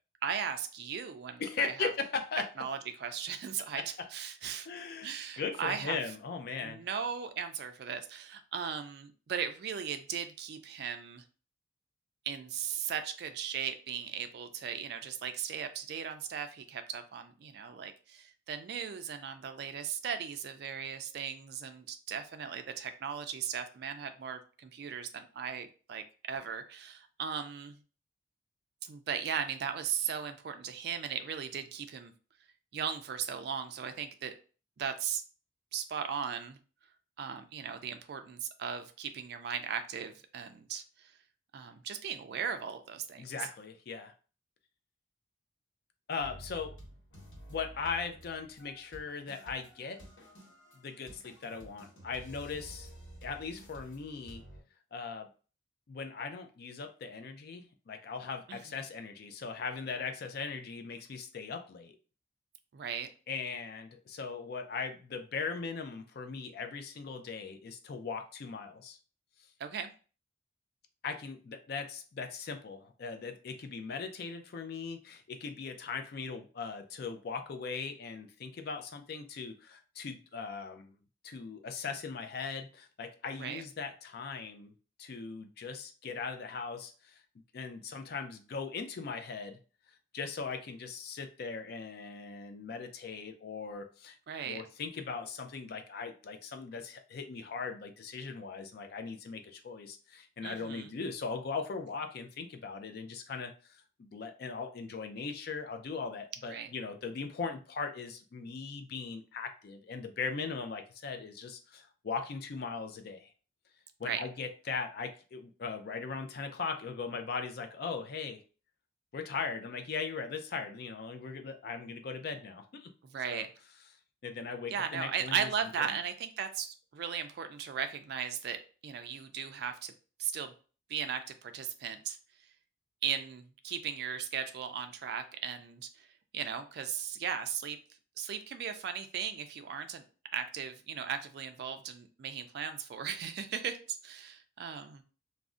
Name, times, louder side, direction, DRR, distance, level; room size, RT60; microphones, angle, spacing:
voice 1, 0.2-1.9 2.6-3.8 4.1-4.7 5.0-6.0 6.6-11.2 12.3-27.8 28.9-32.1 32.7-34.3 34.8-35.2 35.7-36.6 37.2-41.1 41.5-43.2 58.5-58.6 62.7-63.1 69.6-69.9 83.4-83.6 94.3-94.6 100.4-100.9 106.5-106.7 114.0-114.2 123.0-123.5 124.7-129.9 130.2-130.5 130.9-132.2 133.0-136.1 136.3-137.8 138.2-140.0 140.3-145.0, right 7 dB, 55° right, 8 dB, 0.3 m, -37 dB
voice 2, 1.4-2.5 4.0-4.1 4.7-6.8 43.2-44.1 46.1-46.7 47.5-50.0 50.8-52.9 53.2-54.4 54.9-55.3 55.9-62.0 63.3-69.0 71.0-80.9 81.2-84.7 85.0-87.2 87.5-89.6 90.1-94.2 94.5-113.3 114.0-118.4 119.1-122.9 123.3-123.5 124.2-125.5, left 5 dB, 50° left, 6 dB, 0.4 m, -39 dB
sound 1, 46.2-54.6, right 1 dB, 75° left, 1.2 m, -51 dB
2.5 x 2.0 x 3.6 m, 0.37 s
head